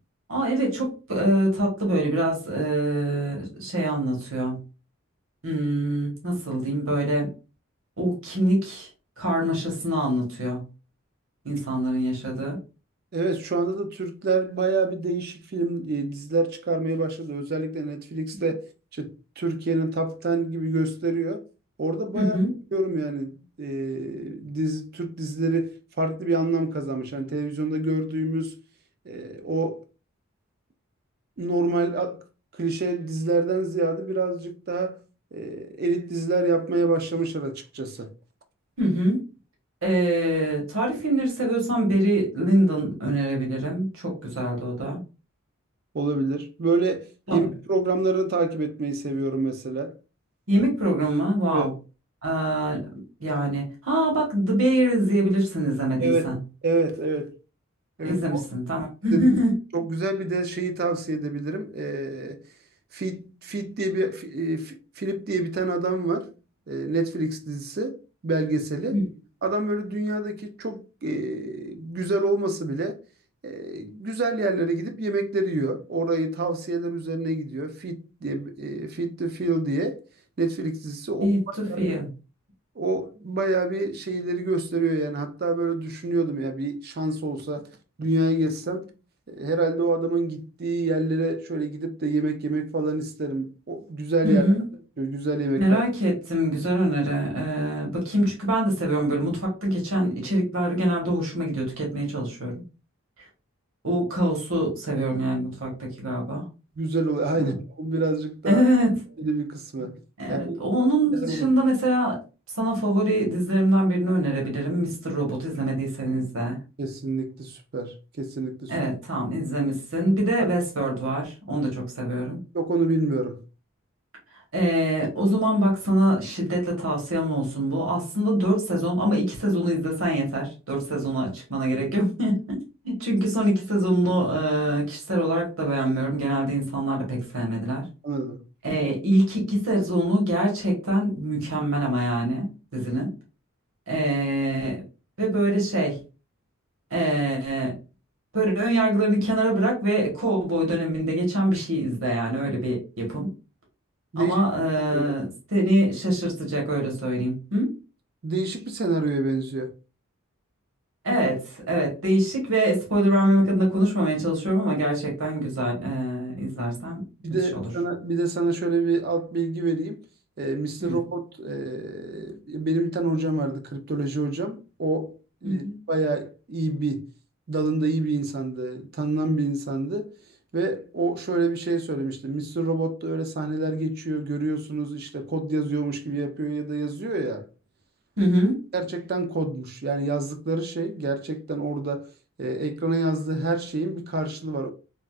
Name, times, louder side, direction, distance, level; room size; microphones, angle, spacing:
voice 1, 0.3-4.6 5.4-7.3 8.0-8.9 9.2-10.6 11.4-12.6 22.1-22.5 38.8-39.2 39.8-45.0 47.3-47.4 50.5-51.7 52.2-52.8 53.2-56.4 58.0-59.5 68.9-69.0 81.2-82.1 94.2-94.6 95.6-102.6 103.8-106.4 107.4-107.6 108.4-109.0 110.2-112.2 112.6-116.6 118.7-122.4 124.5-132.6 132.8-137.8 138.6-143.1 143.9-144.8 145.2-146.0 146.9-147.7 148.3-153.3 154.2-157.8 161.0-167.6 170.8-171.0 175.4-175.8 188.2-188.6, right 1 dB, 70° right, 1.1 m, -24 dB
voice 2, 13.1-18.6 18.9-21.4 21.8-22.4 22.7-28.6 29.1-29.8 31.4-32.2 32.6-35.0 35.3-38.1 45.9-49.9 51.5-51.7 56.0-56.3 56.6-57.4 58.0-58.4 59.1-59.3 59.7-62.4 62.9-66.3 66.7-69.0 69.4-73.0 73.4-80.0 80.4-82.0 82.8-87.7 88.0-88.9 89.3-94.6 95.0-95.8 106.8-108.7 109.2-110.0 110.3-110.6 111.1-111.5 116.8-118.7 122.5-123.4 138.0-138.4 154.1-154.4 154.9-155.1 158.2-159.7 167.2-170.0 170.4-175.1 175.4-175.6 175.9-177.1 177.5-180.1 180.5-187.5 188.7-192.1 192.4-194.7, right 2 dB, 45° right, 0.5 m, -27 dB
3.5 x 2.5 x 2.3 m
head